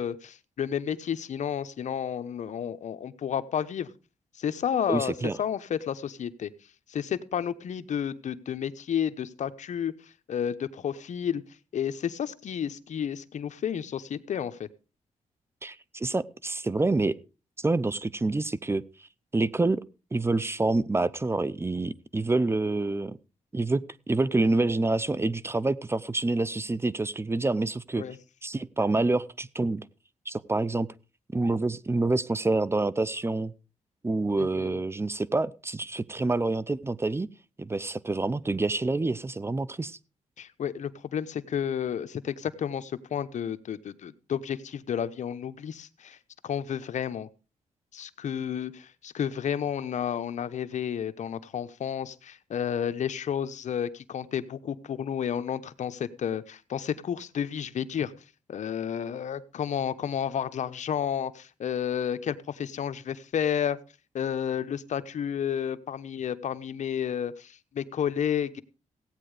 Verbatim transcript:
le même métier, sinon, sinon on ne pourra pas vivre. C'est Oui, ça, c'est c'est ça clair. en fait la société. C'est cette panoplie de, de, de métiers, de statuts, euh, de profils, et c'est ça ce qui, ce qui, ce qui nous fait une société en fait. C'est ça, c'est vrai, mais c'est vrai, dans ce que tu me dis, c'est que l'école, ils veulent former, bah, tu vois, genre, ils, ils veulent, euh, ils veulent, que- ils veulent que les nouvelles générations aient du travail pour faire fonctionner la société, tu vois ce que je veux dire? Mais sauf que Ouais, si par malheur tu tombes sur, par exemple, une mauvaise, une mauvaise conseillère d'orientation ou mhm, euh, je ne sais pas, si tu te fais très mal orienter dans ta vie, et ben, ça peut vraiment te gâcher la vie et ça, c'est vraiment triste. ouais, le problème, c'est que c'est exactement ce point de, de, de- de- d'objectif de la vie. On oublie ce ce qu'on veut vraiment, ce que, ce que vraiment on a, on a rêvé dans notre enfance, euh, les choses euh, qui comptaient beaucoup pour nous et on entre dans cette, euh, dans cette course de vie, je vais dire. Euh, comment, comment avoir de l'argent, euh, quelle profession je vais faire, euh, le statut euh, parmi, parmi mes, euh, mes collègues.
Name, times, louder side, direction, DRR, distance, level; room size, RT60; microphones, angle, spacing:
voice 1, 0.0-3.9 4.3-6.5 6.9-9.9 10.3-11.4 11.7-14.7 27.9-28.2 34.4-34.8 40.4-46.2 46.4-47.3 47.9-58.1 58.5-63.8 64.1-68.6, left 8 dB, 65° left, 12 dB, 1.0 m, -31 dB
voice 2, 4.9-5.4 15.6-17.1 17.6-18.8 19.3-19.8 20.1-23.2 23.5-28.1 28.4-29.8 30.3-30.9 31.3-33.5 34.0-37.3 37.6-40.0, right 2 dB, 20° right, 19 dB, 0.6 m, -27 dB
16.0 x 8.8 x 4.9 m, 0.32 s
cardioid pair, 90°, 13 cm